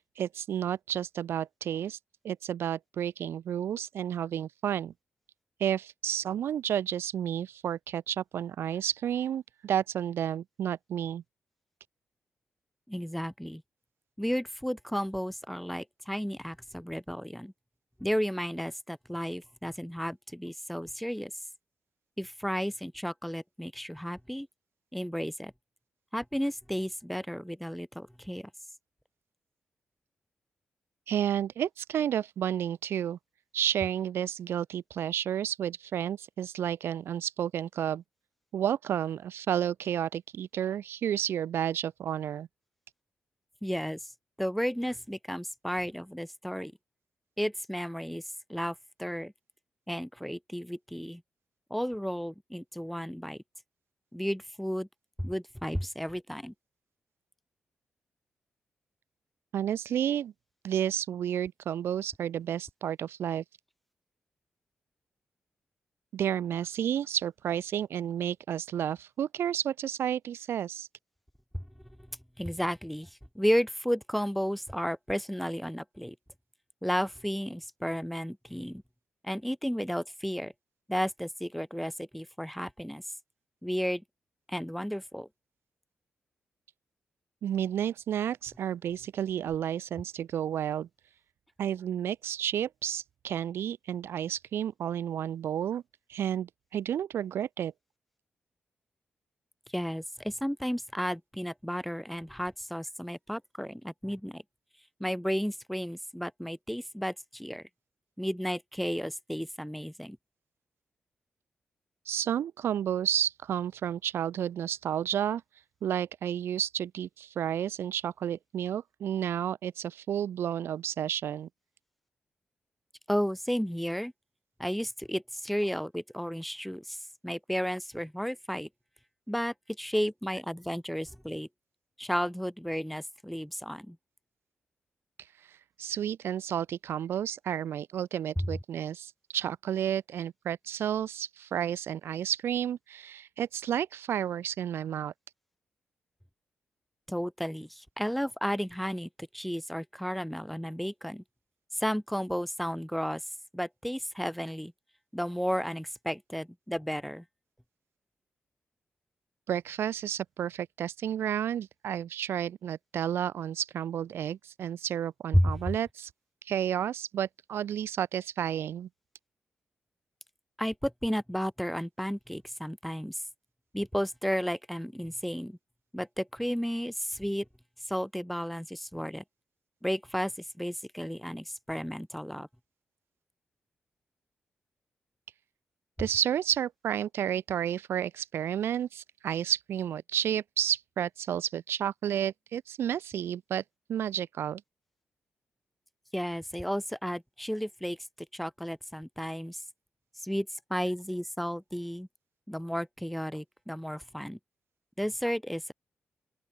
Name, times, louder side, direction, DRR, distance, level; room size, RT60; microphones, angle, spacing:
voice 1, 0.0-2.0 2.2-4.9 5.6-11.2 31.1-33.2 33.5-38.0 38.5-42.5 59.5-60.3 60.6-63.4 66.1-70.9 87.4-90.9 91.6-95.8 96.1-97.7 112.0-115.4 115.8-121.5 135.8-145.1 159.5-166.1 166.4-168.9 186.0-193.6 193.9-194.6, right 10 dB, 90° right, 1.5 m, -31 dB
voice 2, 12.9-13.6 14.2-17.5 18.0-21.3 22.2-24.5 24.9-25.5 26.1-28.5 43.6-44.1 44.4-46.7 47.4-48.2 48.5-49.3 49.9-51.2 51.7-53.4 54.1-54.9 55.2-56.5 72.4-73.1 73.3-76.1 76.8-78.8 79.2-80.5 80.9-83.0 83.6-84.0 84.5-85.3 99.7-104.4 105.0-107.6 108.2-110.2 123.1-124.1 124.6-127.0 127.2-128.7 129.3-131.5 132.0-134.0 147.1-151.2 151.7-153.2 153.5-154.7 155.1-157.2 165.3-165.5 170.6-173.2 173.7-175.6 175.9-177.4 177.9-179.2 179.8-180.3 180.6-182.5 196.1-198.0 198.3-199.6 200.2-202.1 202.5-204.4 205.0-205.7, equal, ahead, 2.8 m, -33 dB
open air
cardioid pair, 70°, 4 cm